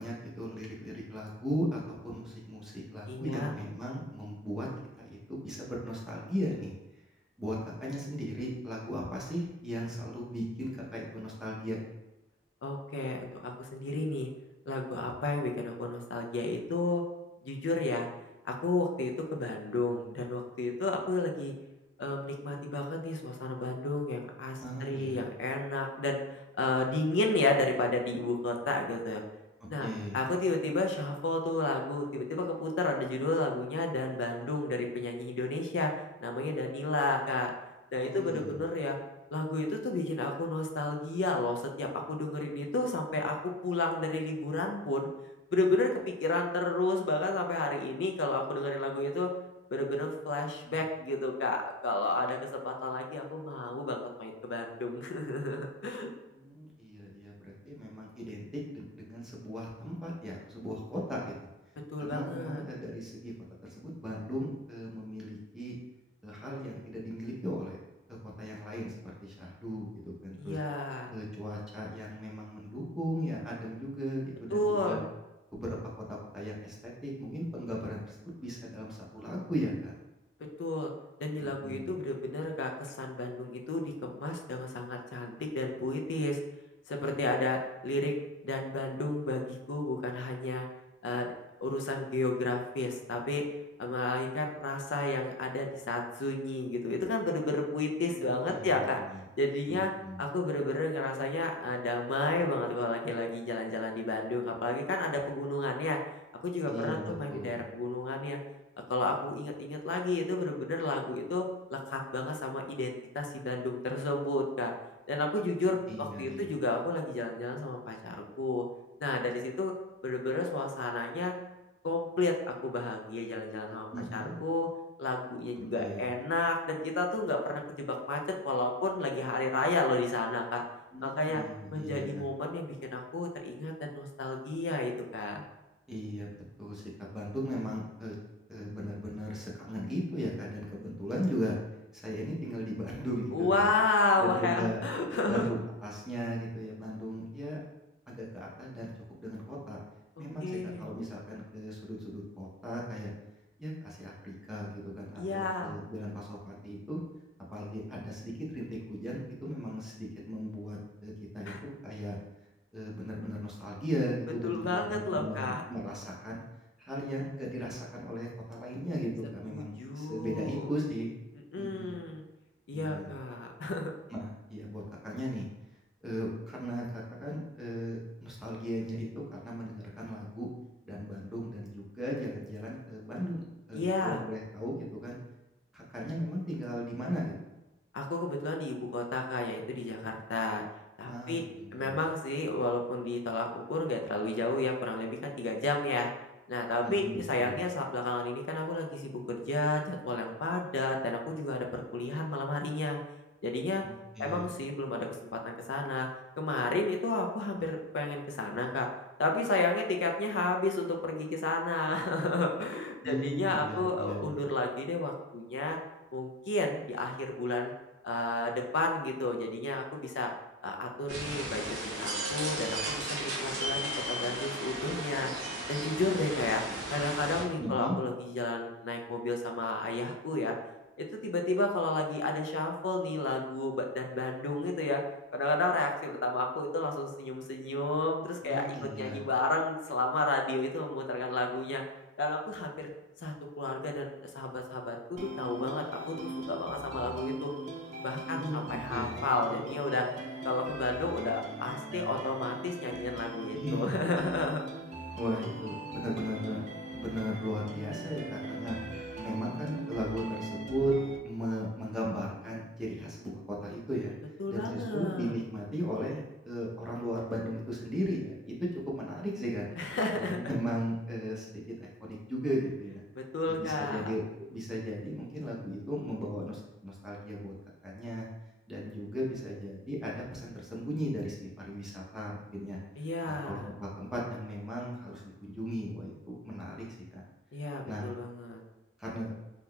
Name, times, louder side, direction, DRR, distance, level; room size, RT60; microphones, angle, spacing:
voice 1, 0.0-4.7 5.0-6.7 7.4-11.8 24.6-25.3 29.6-30.2 37.9-38.6 50.6-50.7 56.3-61.3 62.1-63.3 63.6-65.7 66.2-67.8 68.1-68.9 69.2-70.6 71.1-75.0 75.5-75.8 76.3-79.9 81.4-81.9 98.1-99.2 99.7-100.2 106.7-107.7 115.9-116.5 123.9-124.4 125.8-126.1 130.9-132.2 135.9-138.1 138.5-141.5 141.9-143.7 144.2-144.8 145.3-147.6 148.1-148.9 149.2-149.8 150.2-153.1 153.6-157.0 157.5-162.2 162.7-166.4 166.8-171.1 171.5-172.0 172.7-173.1 174.1-175.5 176.0-180.5 180.8-185.2 185.7-187.3 191.1-192.0 196.8-197.6 203.8-204.5 213.0-214.4 227.6-228.0 238.4-239.3 248.3-249.2 253.5-253.9 255.1-256.6 256.9-258.8 259.2-261.0 261.2-264.1 264.5-268.6 268.9-269.7 270.2-273.0 273.5-274.2 274.5-277.5 277.8-278.3 278.7-282.8 283.3-287.2 287.8-288.1 289.0-289.3, equal, 5° right, -5 dB, 0.6 m, -37 dB
voice 2, 3.1-3.6 12.6-14.3 14.7-17.0 17.4-18.1 18.4-21.5 22.0-26.2 26.6-29.2 29.7-29.9 30.1-35.9 36.2-37.5 37.9-39.0 39.3-45.1 45.5-49.3 49.7-56.1 61.9-62.6 70.3-71.1 74.5-75.1 80.6-80.9 81.2-86.4 86.9-88.1 88.4-90.7 91.0-91.3 91.6-93.4 93.8-99.0 99.4-99.9 100.2-106.0 106.4-108.4 108.9-114.7 115.1-118.6 119.0-119.7 120.0-121.3 121.8-124.7 125.0-130.6 131.0-131.4 131.7-135.4 143.3-145.5 150.2-150.9 155.2-155.8 161.5-161.6 164.4-165.6 169.5-170.7 171.5-172.2 172.7-173.9 183.7-184.2 187.9-190.6 191.0-191.4 191.7-196.1 196.5-203.0 203.4-203.8 204.2-206.1 206.4-208.9 209.2-215.8 216.1-217.7 218.0-220.3 220.6-225.3 225.7-226.6 226.9-230.6 231.0-235.0 235.3-241.8 242.2-242.9 243.2-245.0 245.4-247.5 248.0-250.1 250.4-254.6 264.4-265.4 269.8-270.6 273.2-274.1 283.0-283.7 287.5-288.6, left 2 dB, 80° left, 3 dB, 0.4 m, -32 dB
sound 1, 221.1-227.4, right 1 dB, 80° right, 0.8 m, -35 dB
sound 2, 245.2-261.2, right 2 dB, 40° right, 0.4 m, -41 dB
3.7 x 2.7 x 2.2 m, 0.99 s
head